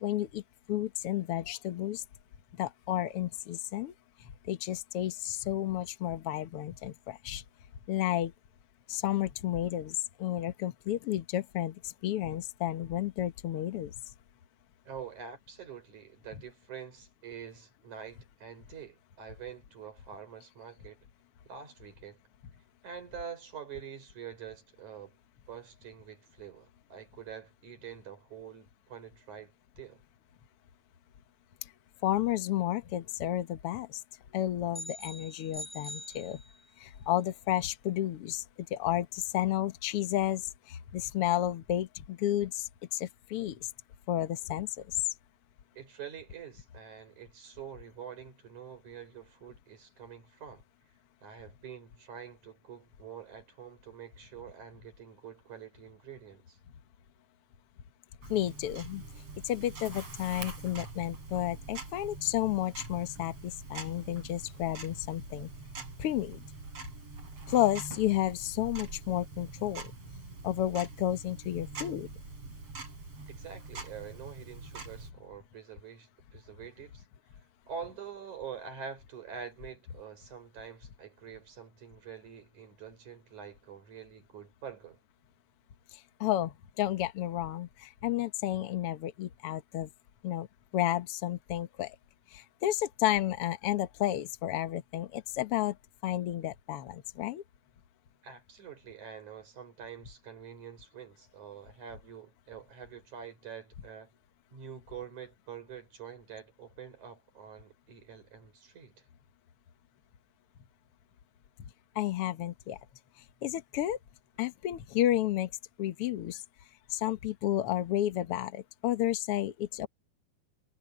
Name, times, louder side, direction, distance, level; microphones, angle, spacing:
voice 1, 0.0-0.4 0.7-2.0 2.5-3.9 4.2-7.4 7.9-8.3 8.9-13.9 31.6-31.7 32.0-34.0 34.3-36.4 36.8-43.6 44.1-45.0 58.3-59.0 59.4-65.5 66.0-66.4 67.5-69.9 70.4-72.1 85.9-89.9 90.2-90.5 90.7-92.0 92.3-95.8 96.0-97.4 112.0-112.8 113.4-114.0 114.4-115.5 115.8-116.4 116.9-119.9, left 13 dB, 60° left, 1.8 m, -32 dB
voice 2, 14.9-21.0 21.4-22.2 22.8-25.2 25.5-30.0 45.7-50.6 51.2-56.6 66.0-66.1 68.8-68.9 73.3-77.0 77.7-85.0 98.2-104.1 104.5-109.1, right 7 dB, 70° right, 6.2 m, -46 dB
sound 1, 34.7-36.9, equal, ahead, 5.3 m, -44 dB
Tick-tock, 58.2-75.1, right 3 dB, 50° right, 7.6 m, -44 dB
omnidirectional pair, 3.5 m